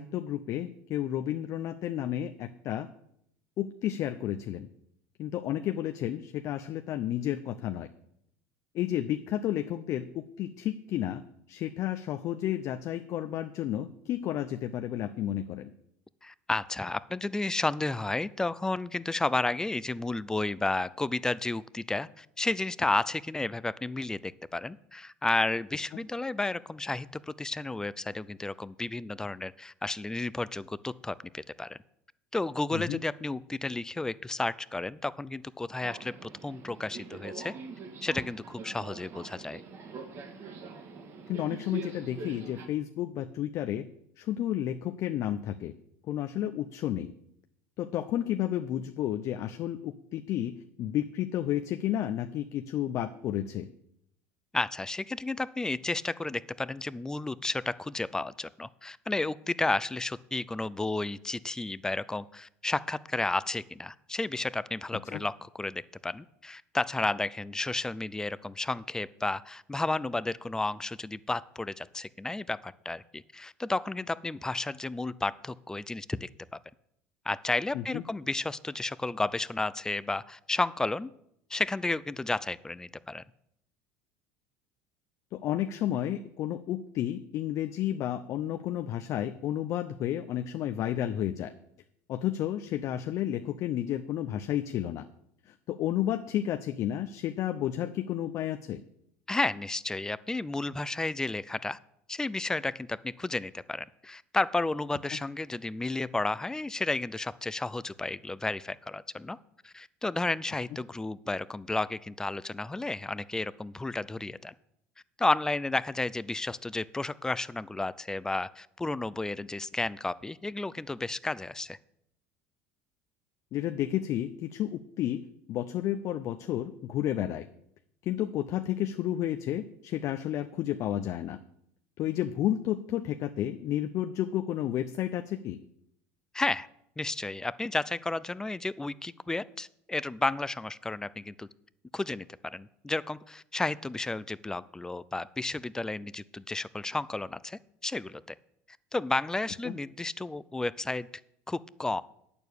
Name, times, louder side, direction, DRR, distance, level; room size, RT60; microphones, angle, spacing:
voice 1, 0.0-2.9 3.6-4.7 5.2-7.9 8.7-11.2 11.5-15.7 32.7-33.0 41.3-43.8 44.2-45.7 46.1-47.1 47.8-50.5 50.8-53.7 65.1-65.2 77.7-78.0 85.3-91.5 92.1-95.0 95.5-98.8 123.5-125.2 125.5-127.5 128.1-131.4 132.0-135.6 149.6-149.8, left 11 dB, 50° left, 7 dB, 0.6 m, -31 dB
voice 2, 16.2-31.8 32.3-37.5 38.0-39.6 54.5-76.6 77.3-81.1 81.5-83.2 99.3-101.8 102.1-109.4 109.6-114.5 115.2-121.8 136.3-136.7 137.0-141.5 141.9-148.2 148.9-151.1 151.5-152.0, left 2 dB, 10° left, 18 dB, 0.4 m, -32 dB
Subway metro underground, 35.8-42.7, right 4 dB, 45° right, 1.8 m, -43 dB
8.9 x 6.9 x 8.2 m, 0.75 s
supercardioid pair, 110°, 6 cm